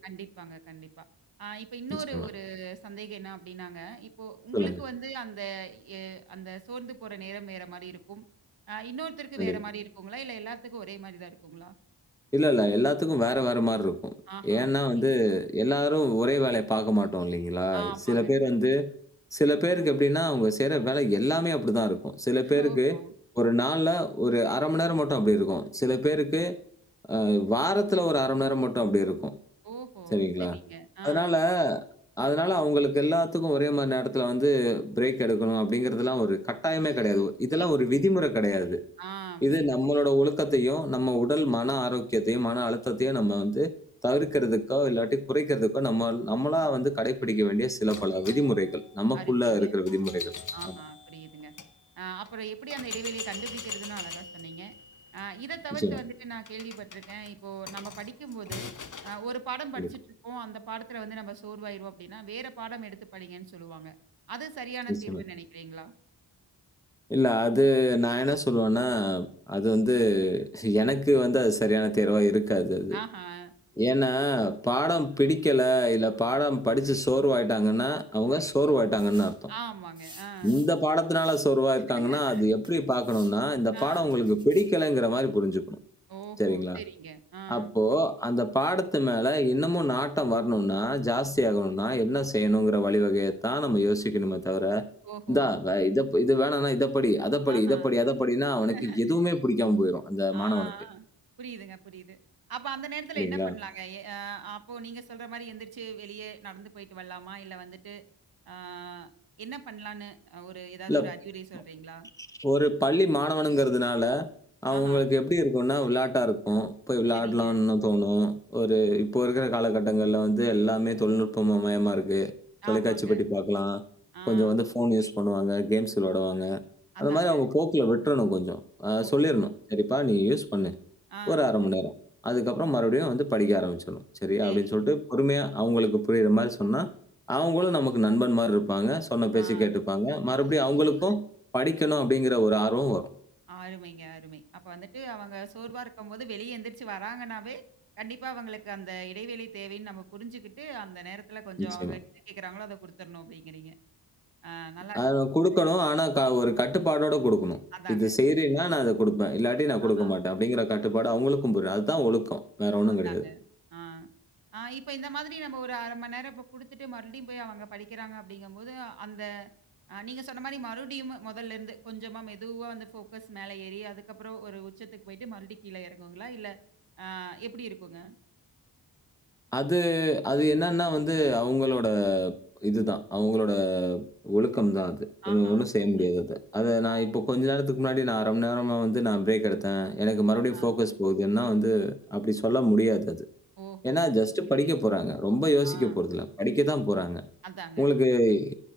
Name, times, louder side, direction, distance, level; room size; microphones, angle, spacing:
voice 1, 0.0-1.1 1.4-8.2 8.7-11.8 14.3-15.3 17.7-18.3 22.5-23.1 29.6-31.4 37.6-37.7 39.0-39.7 49.1-49.7 50.5-51.5 52.0-54.7 55.1-58.7 59.0-64.0 64.3-65.9 72.9-73.5 79.5-80.6 81.9-82.5 83.7-84.1 86.1-87.7 95.0-95.6 97.5-97.9 98.7-99.0 100.3-101.1 101.4-102.2 102.5-108.0 108.5-109.1 109.4-112.1 114.7-115.1 117.1-117.6 122.6-123.2 124.1-124.6 126.9-127.4 129.0-129.5 131.1-131.5 134.4-135.0 139.3-139.7 143.5-147.7 148.0-152.0 152.3-153.8 154.4-155.0 155.5-155.6 157.7-158.1 159.8-160.1 162.8-163.4 163.7-164.1 164.5-169.5 169.9-176.6 177.0-178.2 185.2-186.1 186.9-187.2 190.3-190.7 193.6-194.7 195.6-196.0 197.4-197.9, right 7 dB, 55° right, 0.8 m, -40 dB
voice 2, 12.3-14.1 14.4-18.9 19.3-23.0 23.4-26.6 27.1-29.4 30.1-30.6 31.0-31.8 32.2-38.8 39.4-43.7 44.0-50.3 50.6-50.7 55.8-56.0 59.8-59.9 64.9-65.2 67.1-73.0 73.8-79.5 80.4-85.8 86.4-86.8 87.5-94.9 95.3-100.7 103.2-103.5 110.9-111.1 112.4-114.3 114.6-122.3 122.7-123.8 124.3-126.6 127.0-130.8 131.3-131.9 132.2-136.9 137.3-141.2 141.5-143.1 151.6-152.0 154.9-157.6 157.9-163.3 179.5-193.3 193.8-197.3 197.8-198.5, equal, 5° left, 0.7 m, -25 dB
Classic Pinball Gameplay, 47.9-51.7 52.3-52.4 52.7-59.2, left 5 dB, 45° left, 1.0 m, -42 dB
sound 1, 79.0-79.4 80.0-80.8 81.1-81.5 82.1-83.4 83.8-84.7, right 1 dB, 10° right, 1.8 m, -51 dB
10.0 x 5.1 x 4.3 m
cardioid pair, 45°, 44 cm